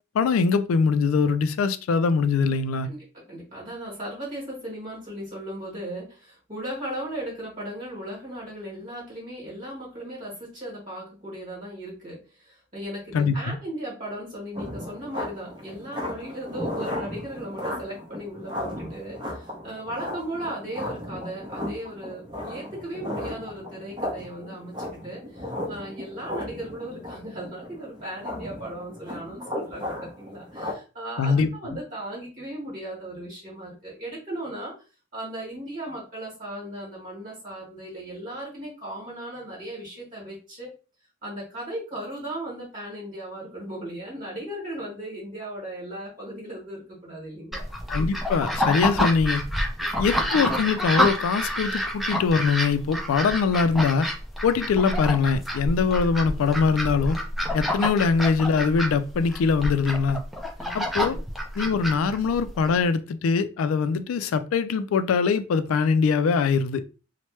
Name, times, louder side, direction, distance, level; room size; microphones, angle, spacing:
voice 1, 0.1-2.9 13.1-13.6 31.2-31.5 47.9-49.4 49.8-54.1 54.4-57.2 57.5-60.2 60.7-61.2 61.6-66.8, left 5 dB, 90° left, 0.3 m, -23 dB
voice 2, 2.8-34.7 35.1-40.7 41.2-47.7 60.6-60.8 61.1-61.2, right 1 dB, 40° right, 1.3 m, -37 dB
sound 1, 14.6-30.7, left 1 dB, 25° right, 0.7 m, -35 dB
sound 2, 47.5-62.7, equal, ahead, 0.3 m, -28 dB
3.0 x 2.1 x 3.1 m
head